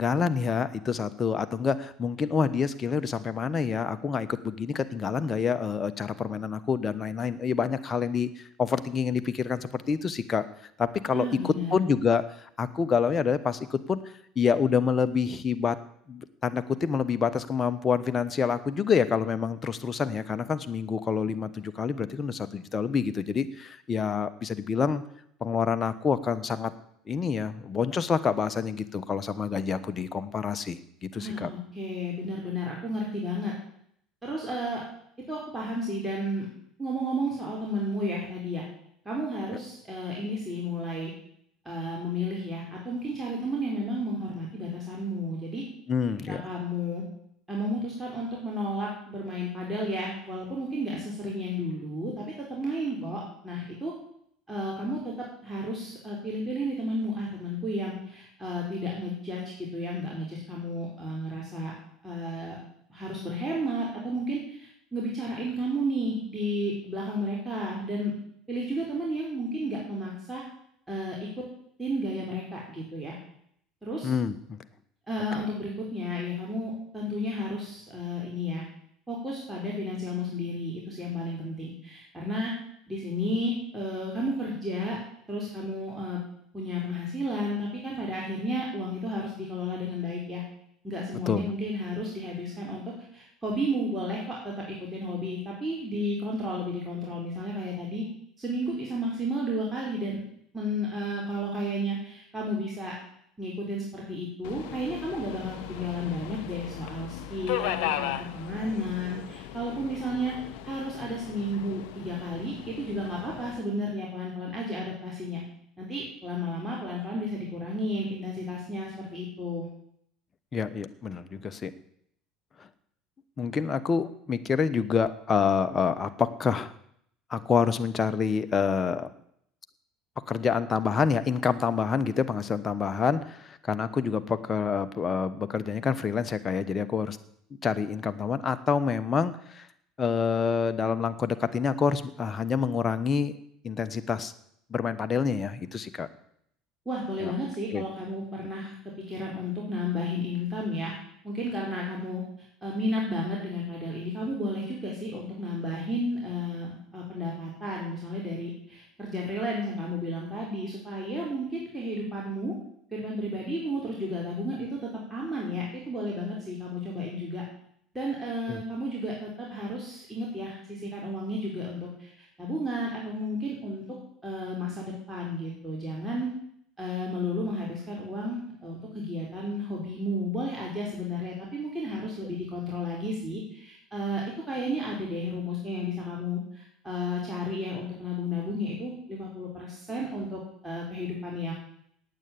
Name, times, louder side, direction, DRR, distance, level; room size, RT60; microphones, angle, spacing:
voice 1, 0.0-10.4 10.8-14.0 14.3-15.8 16.1-25.0 25.4-26.7 27.1-31.5 45.9-46.4 74.0-74.6 91.3-91.5 120.5-121.7 123.4-126.7 127.3-129.1 130.3-137.2 137.6-139.7 140.0-143.3 143.6-144.3 144.7-146.1 147.2-147.3 147.7-147.9 168.5-168.6, left 6 dB, 35° left, 11 dB, 1.1 m, -27 dB
voice 2, 11.1-11.7 31.2-33.5 34.2-34.9 35.3-36.5 36.8-38.7 39.0-41.1 41.6-45.6 46.3-47.1 47.5-53.9 54.5-55.1 55.4-61.7 62.0-62.6 62.9-68.1 68.5-70.4 70.9-71.4 71.8-73.2 73.8-74.1 75.1-78.7 79.1-82.5 82.9-85.0 85.3-86.2 86.5-90.4 90.8-98.1 98.4-100.2 100.5-102.9 103.4-110.4 110.6-115.4 115.8-119.7 146.9-148.8 149.1-151.0 151.2-152.2 152.6-162.6 162.9-167.4 167.9-172.1 172.4-173.9 174.2-176.3 176.8-191.5, left 1 dB, 15° right, -4 dB, 4.1 m, -32 dB
Subway metro underground, 104.4-113.6, left 12 dB, 70° left, 0.8 m, -37 dB
9.0 x 8.9 x 8.6 m, 0.70 s
hypercardioid pair, 75°, 0 cm